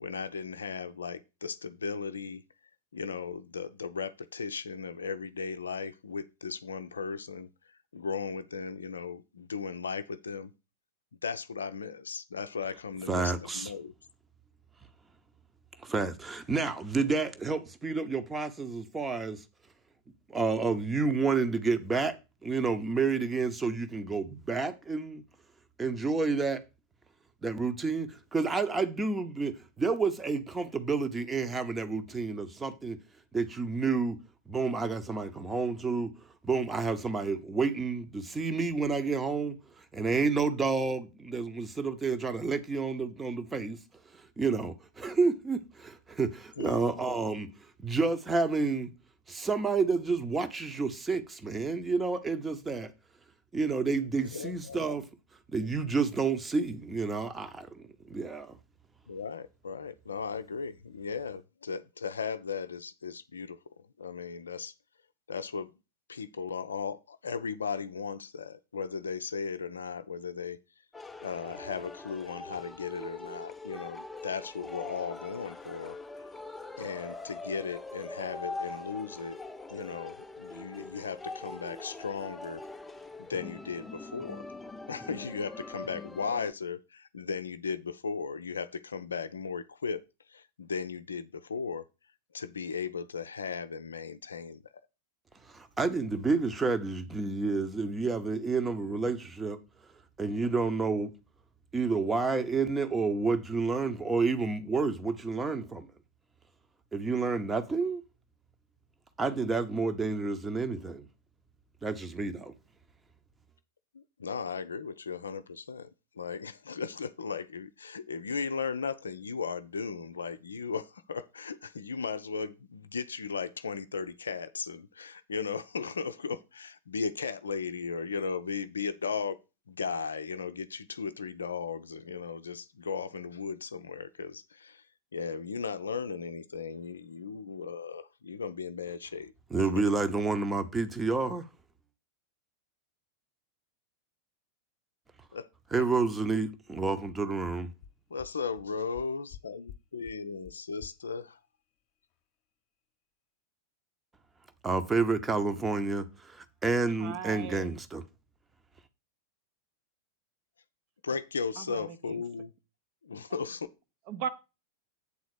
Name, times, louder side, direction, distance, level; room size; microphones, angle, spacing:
voice 1, 0.0-2.4 2.9-10.5 11.2-13.9 46.6-47.0 54.3-54.8 59.1-63.6 64.0-64.7 65.3-65.7 66.1-70.6 71.2-76.0 76.8-79.4 79.7-82.6 83.2-84.5 84.9-90.0 90.3-91.8 92.3-94.6 113.9-115.9 116.2-129.4 129.7-134.8 135.1-139.7 145.3-145.5 148.1-151.4 161.0-162.5 163.0-163.7, left 5 dB, 70° left, 0.5 m, -36 dB
voice 2, 13.1-13.7 15.8-19.4 20.3-22.2 22.4-25.2 25.8-26.6 27.4-33.0 33.3-34.2 34.5-36.1 36.4-43.8 44.1-47.5 47.8-48.9 49.3-52.9 53.5-55.1 55.5-58.6 95.5-99.6 100.2-101.1 101.7-105.9 106.9-108.0 109.2-111.1 111.8-112.5 139.5-141.5 145.7-147.7 154.6-158.0, right 4 dB, 15° right, 0.9 m, -30 dB
sound 1, 70.9-86.5, left 3 dB, 10° left, 0.5 m, -43 dB
sound 2, 147.1-147.2 147.4-147.5 147.8-147.9 148.2-148.3 148.6-148.7 148.9-149.4 149.7-149.8 150.0-150.1 150.4-150.5 150.8-150.9, left 10 dB, 45° left, 0.9 m, -47 dB
voice 3, 157.0-157.7 161.6-162.1 164.1-164.3, right 8 dB, 45° right, 0.8 m, -37 dB
8.4 x 4.0 x 6.4 m
figure-of-eight pair, 90°, 0 cm